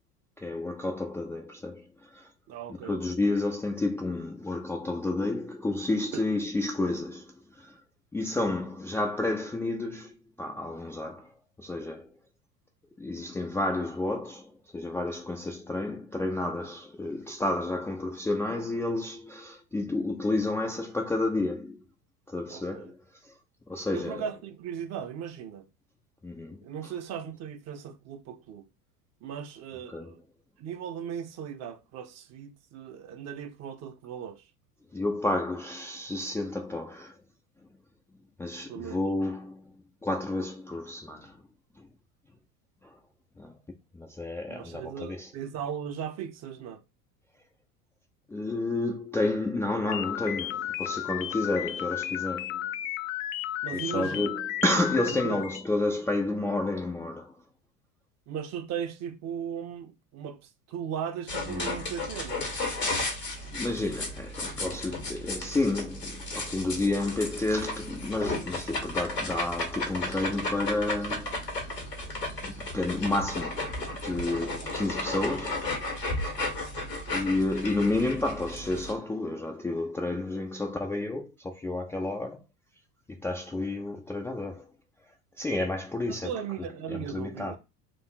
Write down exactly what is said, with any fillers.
que é o Workout of the Day, percebes? Ah, okay. Todos os dias eles têm tipo um Workout of the Day que consiste em X coisas. E são já pré-definidos pá, há alguns anos. Ou seja, existem vários lotes, ou seja, várias sequências de treino, treinadas, testadas já com profissionais e eles utilizam essas para cada dia. Estás a perceber? Ou seja... Eu por acaso tenho curiosidade, imagina. Uhum. Eu não sei se faz muita diferença de clube para clube, mas uh, okay. a nível da mensalidade CrossFit andaria por volta de que valores? Eu pago sessenta paus, mas uhum. vou quatro vezes por semana. Mas é, é mas a volta disso. Tens aulas já fixas, não? Uh, tenho, não, não, não tenho. Posso ir quando eu quiser, a que horas quiser. Mas só de... Eles têm aulas todas para ir de uma hora em uma hora. Mas tu tens tipo uma pistolada que imagina, é, posso dizer, é, sim, ao fim do dia é um P T, mas, mas tipo, dá, dá tipo um treino para, para o máximo de quinze pessoas e, e no mínimo pá, podes ser só tu. Eu já tive treinos em que só estava eu, só fui eu àquela hora e estás tu e o treinador. Sim, é mais por isso, é, porque é muito limitado.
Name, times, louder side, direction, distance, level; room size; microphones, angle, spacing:
voice 1, 0.4-2.3 2.7-7.8 8.1-11.3 11.6-12.2 13.0-21.8 22.3-23.3 23.7-24.2 26.2-26.9 29.9-30.1 34.9-37.2 38.4-39.7 40.0-41.4 41.8-41.9 42.8-43.0 43.4-43.6 43.9-45.3 48.3-52.6 53.7-57.4 61.5-61.9 63.5-71.4 72.4-73.7 74.0-75.8 77.1-82.4 83.1-84.7 85.4-86.3 86.9-87.6, left 2 dB, 5° left, 0.4 m, -31 dB
voice 2, 2.5-3.0 6.1-6.2 22.5-22.9 23.9-25.7 26.6-28.7 29.2-30.2 30.6-34.4 38.7-39.0 44.5-46.8 53.6-54.4 55.1-55.4 58.3-62.5 74.6-74.7 77.1-77.2 86.1-87.6, right 8 dB, 35° right, 0.8 m, -37 dB
sound 1, 49.9-55.6, left 12 dB, 55° left, 0.5 m, -34 dB
sound 2, 61.3-78.9, left 2 dB, 85° left, 1.8 m, -34 dB
4.5 x 2.5 x 4.6 m
figure-of-eight pair, 75°, 48 cm